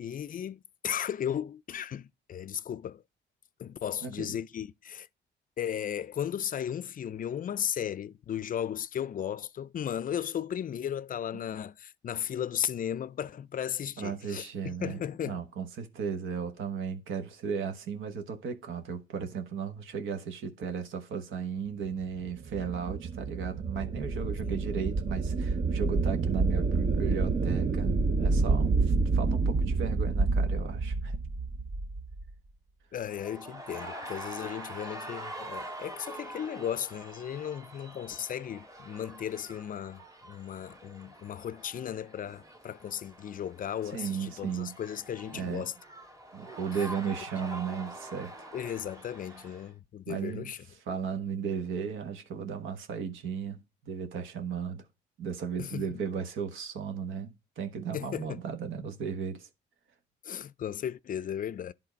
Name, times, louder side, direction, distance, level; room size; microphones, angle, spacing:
voice 1, 0.0-3.0 3.6-5.1 5.6-15.4 24.3-24.6 32.9-45.8 48.5-50.6 55.6-56.0 57.9-58.4 60.2-61.7, left 9 dB, 45° left, 0.4 m, -35 dB
voice 2, 4.0-4.4 11.3-11.4 14.0-15.0 15.2-31.2 43.9-44.8 45.3-45.7 46.3-48.3 50.1-50.5 50.9-54.8 55.2-59.5, right 6 dB, 80° right, 1.3 m, -35 dB
sound 1, 22.3-32.3, right 4 dB, 35° right, 0.8 m, -28 dB
sound 2, 33.1-49.7, right 1 dB, 15° right, 1.5 m, -45 dB
10.5 x 3.8 x 5.1 m
cardioid pair, 90°, 20 cm